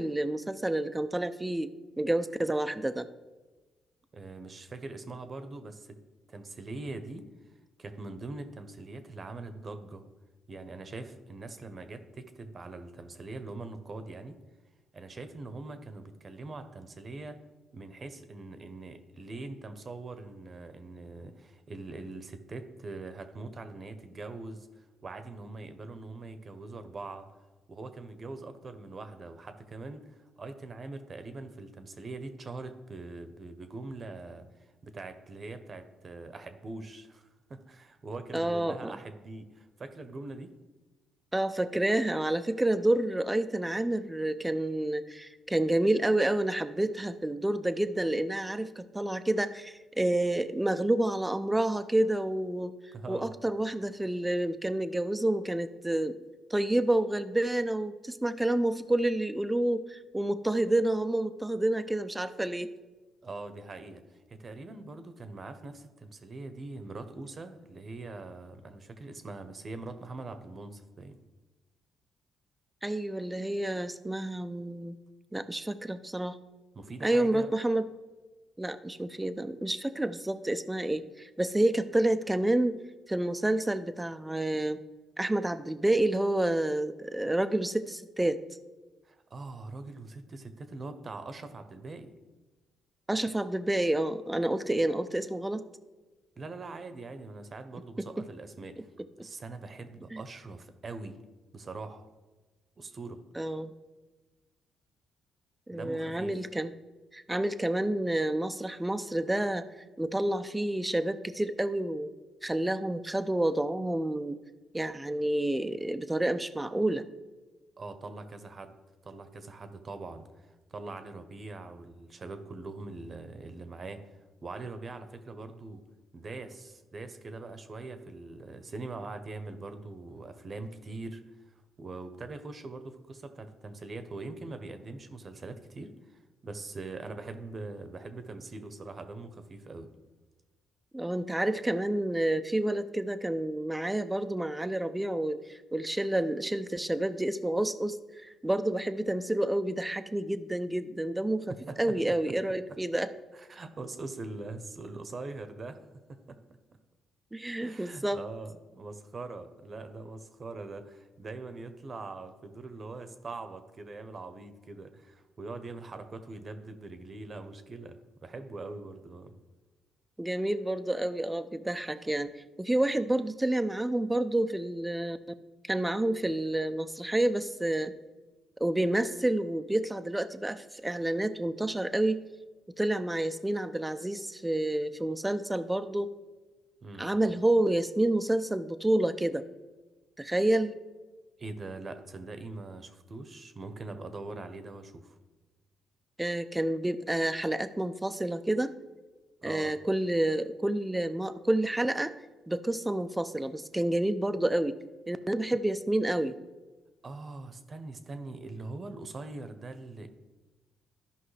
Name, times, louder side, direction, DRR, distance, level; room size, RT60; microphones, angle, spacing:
voice 1, 0.0-3.1 38.3-39.0 41.3-52.7 53.1-56.2 56.5-62.7 72.8-75.0 75.3-76.4 77.0-77.9 78.6-82.8 83.1-84.8 85.2-88.4 93.1-95.7 98.0-98.1 100.1-100.2 103.4-103.7 105.7-106.7 107.1-109.6 110.0-112.1 112.4-114.4 114.7-117.1 140.9-153.1 157.3-158.2 170.2-175.2 175.6-177.9 178.6-182.2 182.8-186.1 187.0-189.4 190.2-190.8 196.2-198.7 199.4-202.1 202.5-204.8 205.1-206.4, right 1 dB, 10° right, 11 dB, 0.4 m, -29 dB
voice 2, 4.1-6.0 6.3-7.3 7.8-10.0 10.5-14.4 14.9-17.4 17.7-27.3 27.7-40.5 52.9-53.3 63.2-71.2 76.7-77.5 89.0-92.1 96.4-98.9 99.2-101.2 101.5-102.1 102.8-103.2 105.7-106.3 117.8-118.8 119.0-125.8 126.1-139.9 151.7-152.0 152.3-152.4 153.3-155.8 156.1-156.4 157.6-169.3 186.8-187.1 191.4-195.2 199.4-199.8 207.0-210.1, right 3 dB, 40° right, 9 dB, 0.8 m, -42 dB
13.0 x 5.4 x 3.3 m, 1.2 s
cardioid pair, 90°, 0 cm